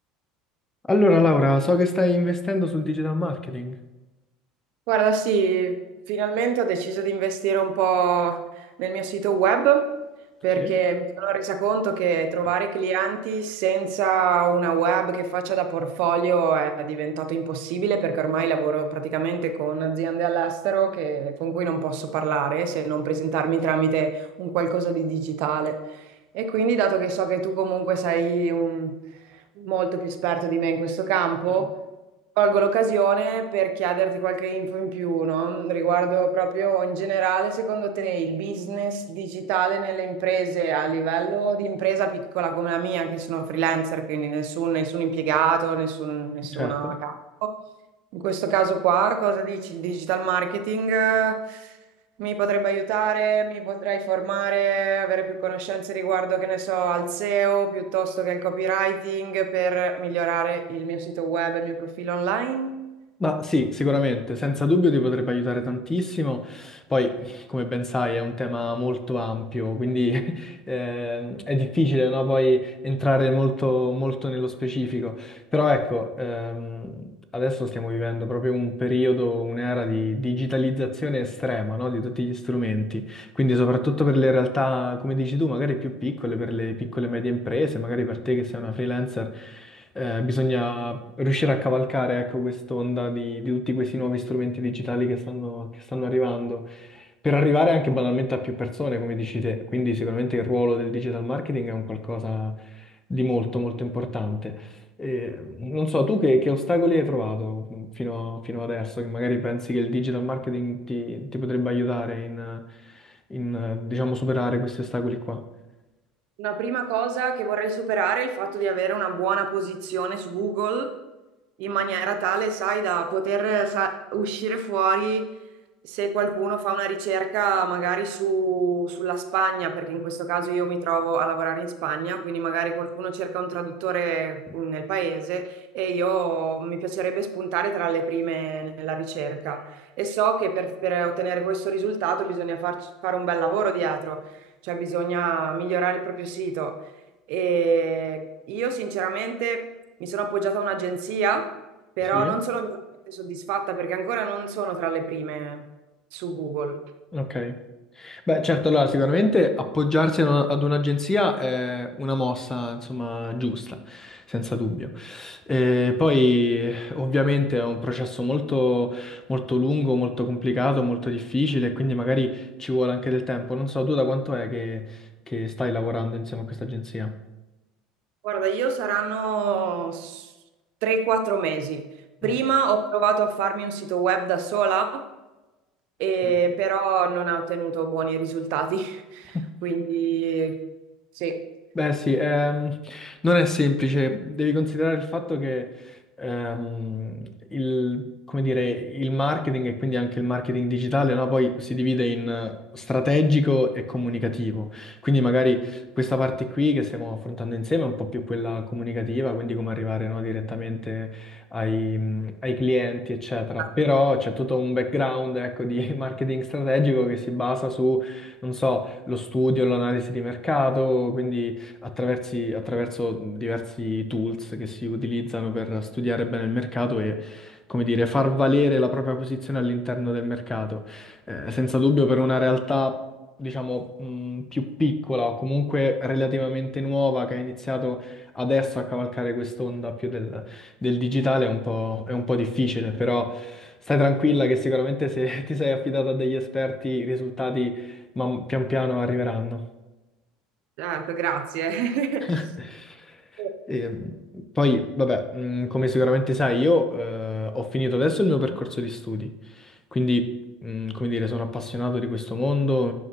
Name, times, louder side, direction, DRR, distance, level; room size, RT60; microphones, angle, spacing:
voice 1, 0.9-3.8 10.6-10.7 46.5-47.0 63.2-104.7 105.0-112.6 112.9-113.0 113.3-115.4 152.1-152.4 157.1-157.6 158.0-177.2 182.2-182.4 186.2-186.3 189.3-189.5 191.7-233.0 233.4-249.7 252.3-253.2 253.7-259.3 259.6-260.3 260.6-262.9, left 2 dB, 15° left, 8 dB, 0.8 m, -25 dB
voice 2, 4.9-5.8 6.1-9.9 10.4-26.0 26.3-29.0 29.6-31.7 32.4-47.1 47.4-47.5 48.1-51.7 52.2-62.8 116.4-120.9 121.6-125.3 125.8-144.2 144.6-146.8 147.3-149.6 150.0-151.5 152.0-152.7 153.1-155.6 156.1-156.8 178.2-180.3 180.8-181.8 182.2-185.1 186.0-189.4 189.6-190.6 191.2-191.4 250.8-252.3 253.4-253.5, right 6 dB, 60° right, 8 dB, 0.7 m, -25 dB
11.0 x 4.9 x 3.0 m, 1.1 s
hypercardioid pair, 70°, 3 cm